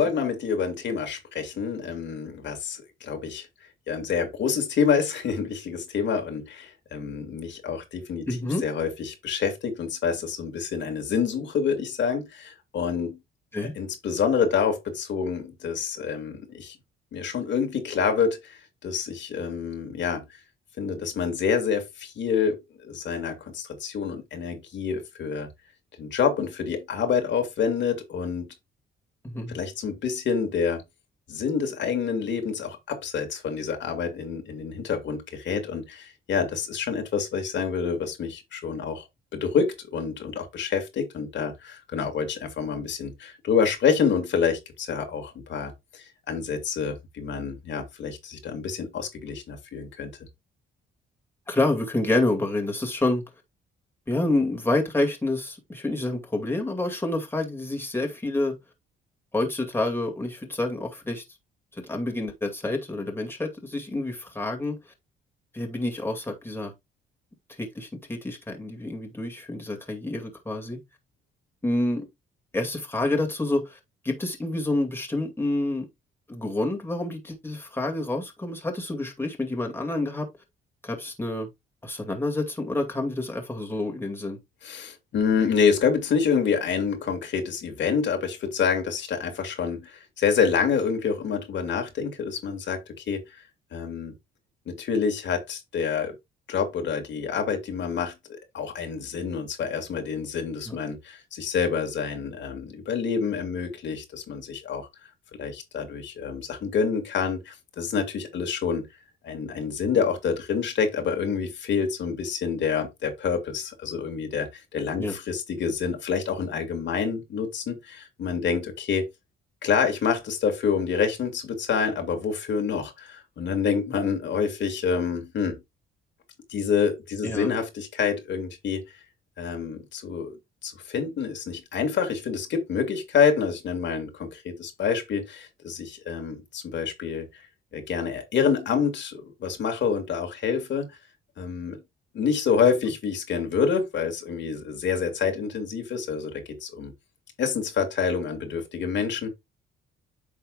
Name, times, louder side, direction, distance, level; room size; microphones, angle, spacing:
voice 1, 0.0-3.5 3.9-8.3 8.6-13.2 13.8-16.8 17.1-20.4 20.8-25.5 26.0-28.5 29.5-30.8 31.3-39.1 39.3-50.3 84.6-93.5 93.7-94.1 94.7-96.1 96.5-104.9 105.4-108.8 109.2-119.1 119.6-125.6 126.5-128.8 129.4-137.4 137.7-141.0 141.4-141.8 142.1-146.9 147.4-149.3, left 6 dB, 65° left, 2.1 m, -27 dB
voice 2, 8.3-8.6 13.5-13.7 29.2-29.6 51.5-53.2 54.1-58.6 59.3-61.2 61.7-64.8 65.5-66.7 67.6-70.8 71.6-72.1 72.5-73.8 74.0-75.9 76.3-80.3 80.8-81.5 81.8-84.4 100.7-100.8 115.0-115.2 127.2-127.5, left 2 dB, 10° left, 2.3 m, -28 dB
9.0 x 5.7 x 2.4 m
cardioid pair, 90°, 20 cm